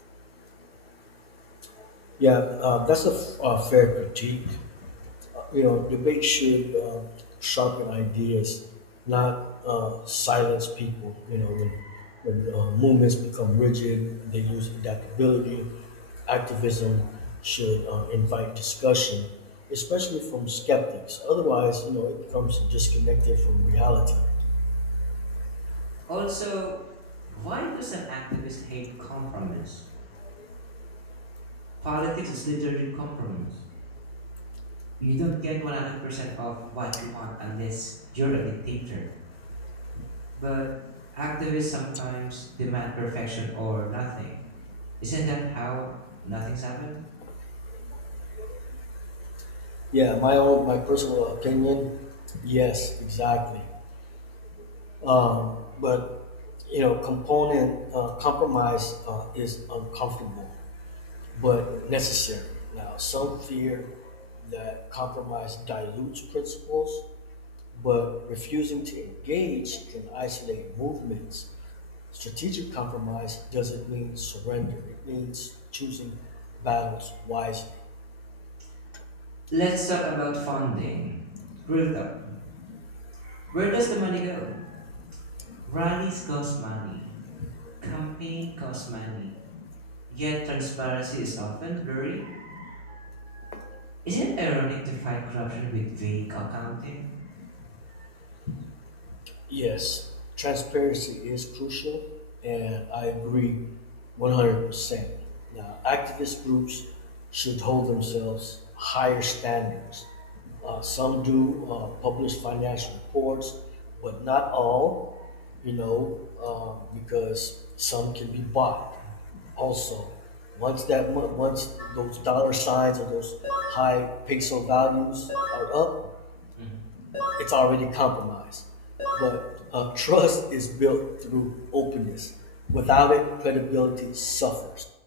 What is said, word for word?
Yeah, uh, that's a, f- a fair critique. Uh, you know, debate should uh, sharpen ideas, not uh, silence people. You know, when when uh, movements become rigid, they lose adaptability. Activism should uh, invite discussion, especially from skeptics. Otherwise, you know, it becomes disconnected from reality. Why does an activist hate compromise? Politics is literally compromise. You don't get one hundred percent of what you want unless you're a dictator. But activists sometimes demand perfection or nothing. Isn't that how nothing's happened? Yeah, my own, my personal opinion. Yes, exactly. Um, but you know, component uh, compromise uh, is uncomfortable but necessary. Now, some fear that compromise dilutes principles, but refusing to engage can isolate movements. Strategic compromise doesn't mean surrender; it means choosing battles wisely. Let's talk about funding. Real talk. Where does the money go? Rallies cost money. Campaign costs money. Yet transparency is often blurry. Isn't it ironic to fight corruption with vague accounting? Yes, transparency is crucial, and I agree one hundred percent. Now, activist groups should hold themselves higher standards. Uh, some do uh, publish financial reports, but not all, you know, uh, because some can be bought. Also, once that mo- once those dollar signs or those high peso values are up, Mhm. it's already compromised. But uh, trust is built through openness. Without it, credibility suffers.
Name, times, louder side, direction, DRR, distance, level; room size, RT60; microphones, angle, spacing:
voice 1, 2.2-3.1 3.4-3.9 4.2-4.4 5.3-7.0 7.4-8.6 9.1-9.3 9.6-11.7 12.2-15.6 16.3-17.0 17.4-19.3 19.7-20.8 21.2-24.0 49.9-51.9 52.4-53.6 55.0-56.0 56.7-60.5 61.4-62.4 62.7-63.8 64.5-66.1 66.3-66.4 66.7-66.9 67.8-71.4 72.2-74.7 75.1-75.5 75.8-76.1 76.6-77.0 77.3-77.6 96.0-96.1 99.5-100.0 100.4-102.0 102.4-103.5 104.2-105.0 105.6-106.8 107.3-109.7 110.6-112.9 113.1-113.5 114.0-114.9 115.6-116.1 116.4-116.7 117.1-117.5 117.8-118.8 119.6-120.0 120.6-121.7 121.9-123.2 123.7-125.2 125.5-125.9 127.5-128.4 129.2-129.4 129.7-131.0 131.2-131.5 131.7-132.3 132.7-134.8, left 4 dB, 50° left, 7 dB, 0.4 m, -25 dB
voice 2, 11.3-12.3 26.1-26.7 27.3-29.8 31.8-33.6 35.0-39.1 40.3-40.7 41.1-44.4 45.0-45.9 46.2-47.0 79.5-81.2 81.6-82.0 83.2-84.8 85.7-87.1 87.8-89.3 90.1-93.7 94.0-97.1 97.9-98.0 110.1-110.2 115.6-115.7 126.6-126.8, right 2 dB, 30° right, -8 dB, 0.8 m, -30 dB
sound 1, 121.8-122.0 123.4-123.8 125.3-125.7 127.1-127.5 129.0-129.3, left 1 dB, 30° left, 1.3 m, -29 dB
4.6 x 2.3 x 4.0 m, 1.1 s
hypercardioid pair, 180°, 40 cm